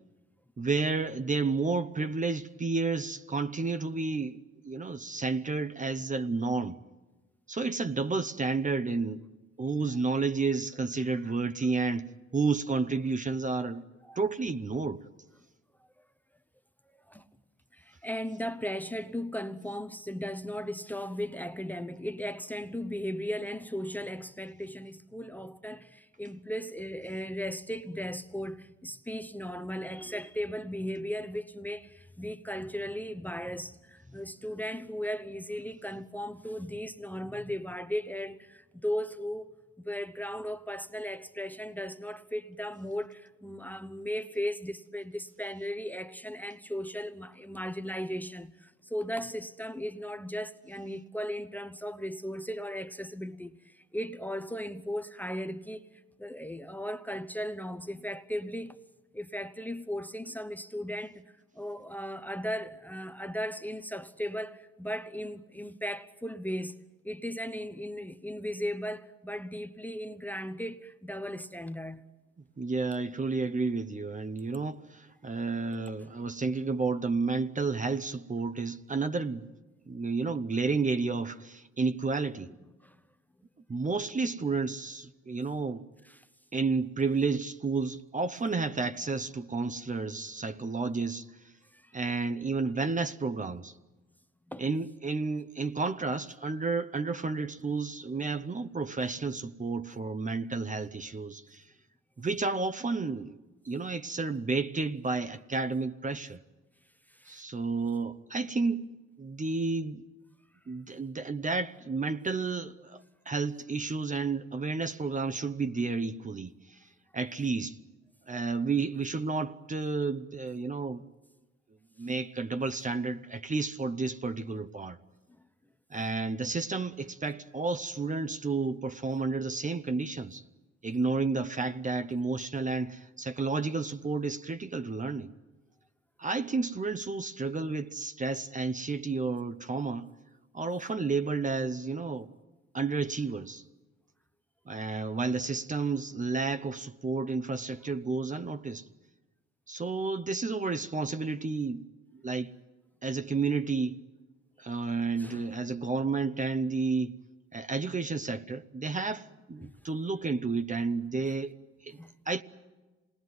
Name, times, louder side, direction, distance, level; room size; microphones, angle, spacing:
voice 1, 0.6-6.8 7.5-9.2 9.6-12.1 12.3-13.8 14.2-15.0 72.6-79.5 79.9-82.5 83.7-85.8 86.5-91.3 91.9-93.7 94.6-101.6 102.2-103.4 103.6-106.4 107.3-110.0 110.7-116.8 117.1-117.8 118.3-121.0 122.0-125.0 125.9-130.4 130.8-135.3 136.2-140.1 140.5-142.3 142.7-143.6 144.7-148.9 149.7-151.8 152.2-152.5 153.0-154.0 154.6-157.2 157.5-161.5 161.8-162.0 162.3-162.4, right 4 dB, 25° right, 0.9 m, -31 dB
voice 2, 16.9-17.3 17.7-55.8 56.2-58.8 59.1-61.3 61.5-66.8 67.0-72.0 82.4-82.5 82.8-83.0 86.1-86.2 91.7-92.0 94.5-94.7 107.1-107.4 155.2-155.4 159.6-159.7 162.0-162.1, equal, 5° left, 0.8 m, -37 dB
27.0 x 20.0 x 9.5 m
cardioid pair, 90°, 30 cm